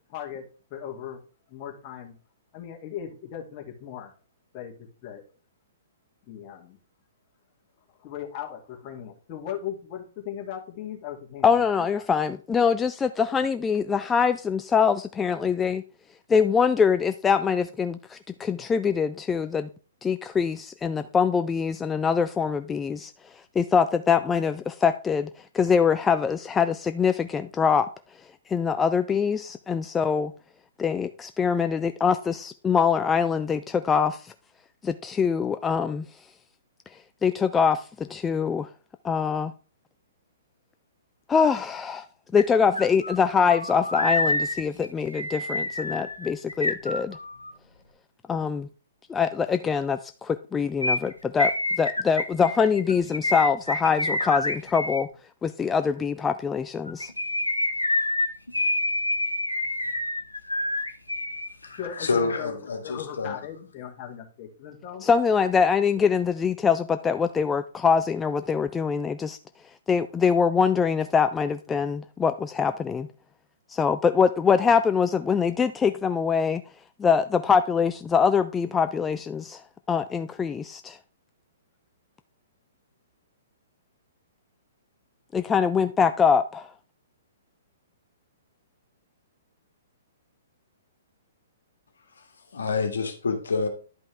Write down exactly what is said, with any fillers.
target, but over more time. I mean, it is. It does seem like it's more, but it's just that the um, the way outlets are framing it. So what what's the thing about the bees? I was just Oh no, no, you're fine. No, just that the honeybee, the hives themselves, apparently they they wondered if that might have been, c- contributed to the decrease in the bumblebees and another form of bees. They thought that that might have affected because they were have a, had a significant drop in the other bees, and so they experimented. They off the smaller island, they took off the two. Um, they took off the two. Uh, they took off the the hives off the island to see if it made a difference, and that basically it did. Um, I, again, that's quick reading of it, but that that that the honeybees themselves, the hives were causing trouble with the other bee populations. So uh, just uh, they don't have enough space for themselves. Something like that. I didn't get into the details about that, what they were causing or what they were doing. They just they they were wondering if that might have been what was happening. So, but what what happened was that when they did take them away, the the populations, the other bee populations, uh, increased. They kind of went back up. I just put the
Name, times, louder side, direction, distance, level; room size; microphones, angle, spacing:
voice 1, 0.1-0.4 0.7-1.2 1.5-2.1 2.5-4.1 4.5-5.2 6.3-6.8 8.0-11.5 12.0-12.1 61.8-65.0, left 9 dB, 35° left, 2.4 m, -38 dB
voice 2, 11.4-15.8 16.3-19.7 20.0-27.9 28.2-30.3 30.8-34.3 34.8-36.3 37.2-38.7 39.0-39.5 41.3-42.1 42.3-47.2 48.3-48.7 49.1-55.1 55.4-57.1 65.0-69.4 69.9-73.1 73.7-76.6 77.0-81.0 85.3-86.7, left 6 dB, 15° left, 0.4 m, -24 dB
sound 1, 42.4-42.5 42.8-47.5 50.8-55.0 56.9-61.5 61.7-61.8, left 1 dB, 90° left, 1.1 m, -27 dB
voice 3, 61.6-63.4 92.5-93.7, left 4 dB, 70° left, 1.9 m, -27 dB
11.0 x 5.3 x 3.4 m
figure-of-eight pair, 115°, 0 cm